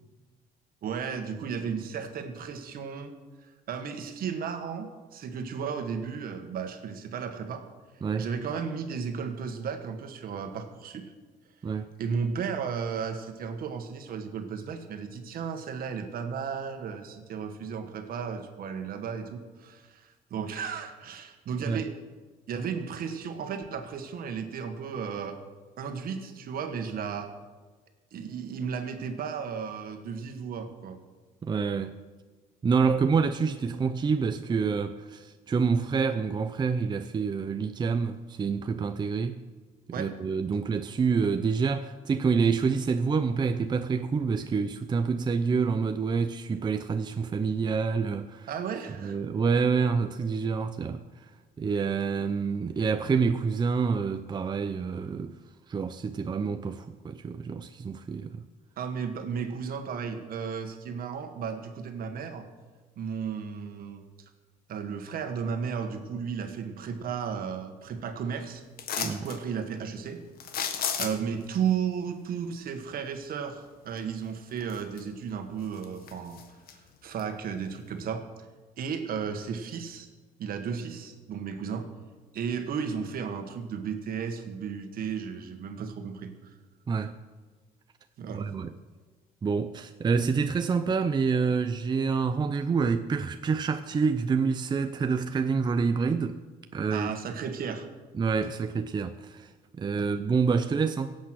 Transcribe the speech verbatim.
Ouais, du coup, il y avait une certaine pression. Euh, mais ce qui est marrant, c'est que tu vois, au début, euh, bah, je connaissais pas la prépa. Ouais, J'avais quand même mis des écoles post-bac un peu sur euh, Parcoursup. ouais, Et mon père euh, s'était un peu renseigné sur les écoles post-bac. Il m'avait dit, tiens, celle-là, elle est pas mal. euh, Si t'es refusé en prépa, euh, tu pourrais aller là-bas et tout. Donc, donc il y ouais, avait, il y avait une pression. En fait, la pression, elle était un peu euh, induite, tu vois, mais je la, il, il me la mettait pas euh, de vive voix, quoi. ouais, ouais. Non, alors que moi là-dessus j'étais tranquille parce que euh, tu vois mon frère, mon grand frère, il a fait euh, l'I C A M, c'est une prépa intégrée. Ouais. Euh, donc là-dessus euh, déjà, tu sais quand il avait choisi cette voie, mon père était pas très cool parce qu'il se foutait un peu de sa gueule en mode ouais tu suis pas les traditions familiales, Ah ouais? euh, ouais ouais un truc du genre. Tu vois. Et, euh, et après mes cousins, euh, pareil, euh, genre c'était vraiment pas fou quoi, tu vois, genre ce qu'ils ont fait. euh. Ah, mes, mes cousins, pareil. Euh, ce qui est marrant, bah, du côté de ma mère, mon, euh, le frère de ma mère, du coup, lui, il a fait une prépa, euh, prépa commerce. Et du coup, après, il a fait H E C. Euh, mais tous tous ses frères et sœurs, euh, ils ont fait euh, des études un peu, euh, enfin, fac, euh, des trucs comme ça. Et euh, ses fils, il a deux fils, donc mes cousins. Et eux, ils ont fait un truc de B T S ou de B U T, j'ai j'ai même pas trop compris. Ouais, ouais, Voilà. ouais. Bon, euh, c'était très sympa, mais euh, j'ai un rendez-vous avec Pierre, Pierre Chartier, X deux mille sept, Head of Trading Volley Hybrid. Euh, Ah, sacré Pierre. ouais, sacré Pierre. Euh, bon, bah, je te laisse, hein.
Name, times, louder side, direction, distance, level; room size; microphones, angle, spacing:
voice 1, 0.8-3.1 3.4-7.6 8.2-11.1 12.0-21.9 22.5-25.4 25.8-27.3 28.1-31.0 39.9-40.1 48.5-49.2 58.8-62.5 63.0-64.0 64.7-68.6 69.0-70.2 70.5-76.4 76.7-78.2 78.8-80.1 80.4-81.9 82.3-86.3 88.2-88.5 96.9-97.9, right 6 dB, 60° right, 1.7 m, -34 dB
voice 2, 31.4-32.0 32.6-39.4 40.0-48.5 49.0-51.3 51.6-55.3 55.7-58.4 69.0-69.3 86.9-87.1 88.3-88.7 89.4-96.4 96.7-97.1 98.1-99.5 99.8-101.2, right 5 dB, 25° right, 0.6 m, -27 dB
sound 1, 68.8-69.4 70.4-71.4 74.0-74.1 74.6-75.3 75.6-76.7 77.2-77.3, left 7 dB, 60° left, 1.5 m, -33 dB
16.5 x 8.4 x 6.3 m
cardioid pair, 110°, 17 cm